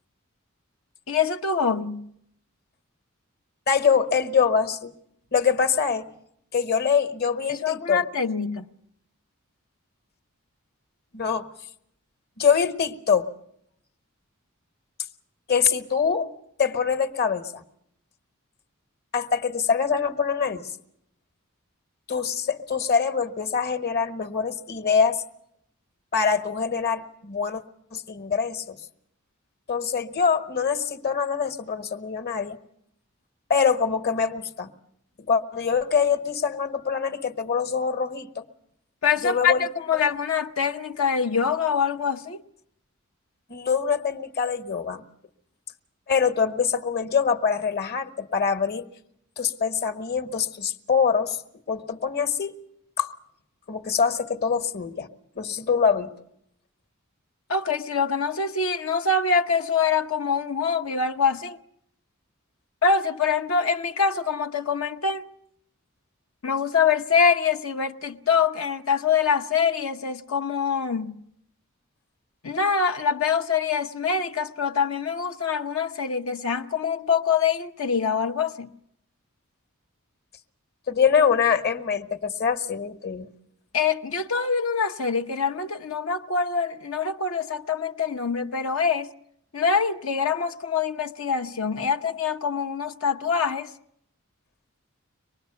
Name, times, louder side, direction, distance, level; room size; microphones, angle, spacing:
voice 1, 1.1-2.1 7.5-8.7 39.0-42.4 57.5-61.6 62.8-65.2 66.4-71.2 72.4-78.7 83.7-89.1 89.5-93.7, left 5 dB, 70° left, 0.9 m, -24 dB
voice 2, 3.7-4.9 5.3-6.1 6.5-8.0 11.1-11.5 12.4-13.3 15.5-16.3 16.6-17.6 19.1-20.7 22.1-25.2 26.1-27.6 27.9-28.8 29.7-32.6 33.5-34.7 35.3-38.4 39.2-39.6 43.5-45.0 46.1-48.9 49.4-51.4 51.7-52.6 53.0-53.1 53.7-55.1 55.3-56.1 80.9-83.3, left 6 dB, 50° left, 1.4 m, -24 dB
24.5 x 20.0 x 6.8 m
head